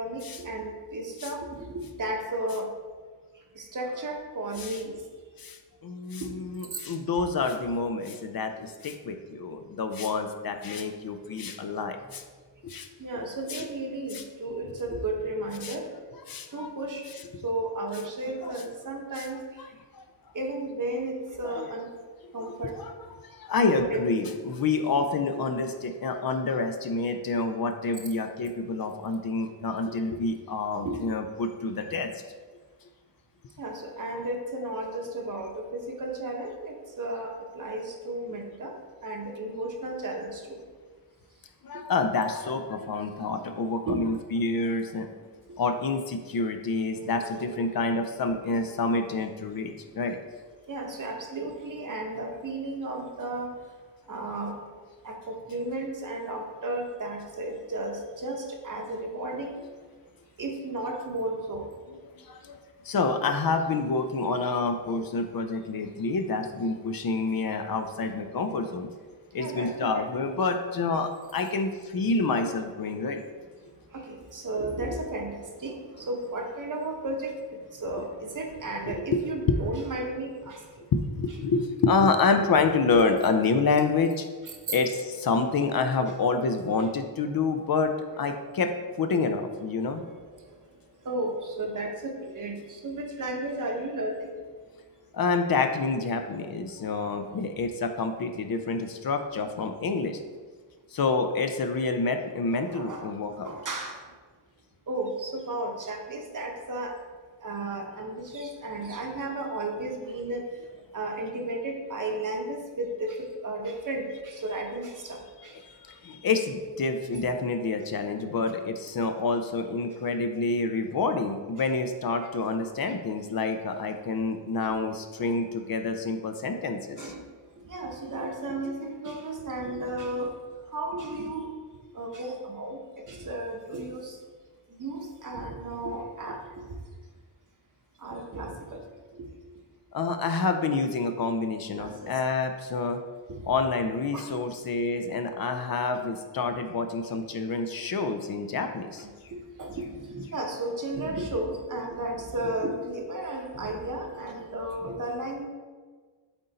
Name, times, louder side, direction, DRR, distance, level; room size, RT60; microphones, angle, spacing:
voice 1, 0.0-2.7 3.5-5.0 6.2-6.3 6.7-6.8 13.0-15.9 16.5-17.0 17.4-19.4 20.3-21.9 22.3-22.8 23.6-24.1 30.8-31.1 33.6-38.8 39.0-40.6 41.7-41.8 43.9-44.1 45.5-45.6 46.7-47.8 48.4-48.7 50.7-53.5 54.1-54.5 55.0-59.6 60.4-61.7 69.4-70.1 73.9-80.8 82.9-83.0 90.4-90.6 91.0-94.3 102.5-104.0 104.9-106.9 107.4-110.4 110.9-115.6 117.1-117.2 124.6-124.7 125.2-125.3 127.0-127.3 127.6-130.3 130.7-131.5 131.9-132.8 133.1-134.2 134.8-136.8 138.0-138.8 139.1-139.3 141.7-142.2 143.3-143.5 144.1-144.3 146.5-146.6 149.0-155.5, right 2 dB, 45° right, 3 dB, 0.9 m, -34 dB
voice 2, 5.4-12.2 12.6-12.9 13.5-13.6 14.1-14.2 15.6-15.8 16.3-16.7 18.4-18.5 19.2-19.3 19.9-20.0 21.4-21.7 22.8-22.9 23.2-32.1 41.6-45.1 45.6-50.2 62.2-62.6 62.8-68.9 69.3-73.2 78.9-79.2 80.9-84.2 84.7-88.7 89.0-90.0 95.1-100.2 100.9-103.5 115.6-127.1 139.9-143.0 143.4-149.1, left 4 dB, 55° left, 7 dB, 0.5 m, -28 dB
8.0 x 3.8 x 4.0 m, 1.5 s
wide cardioid pair, 165°, 44 cm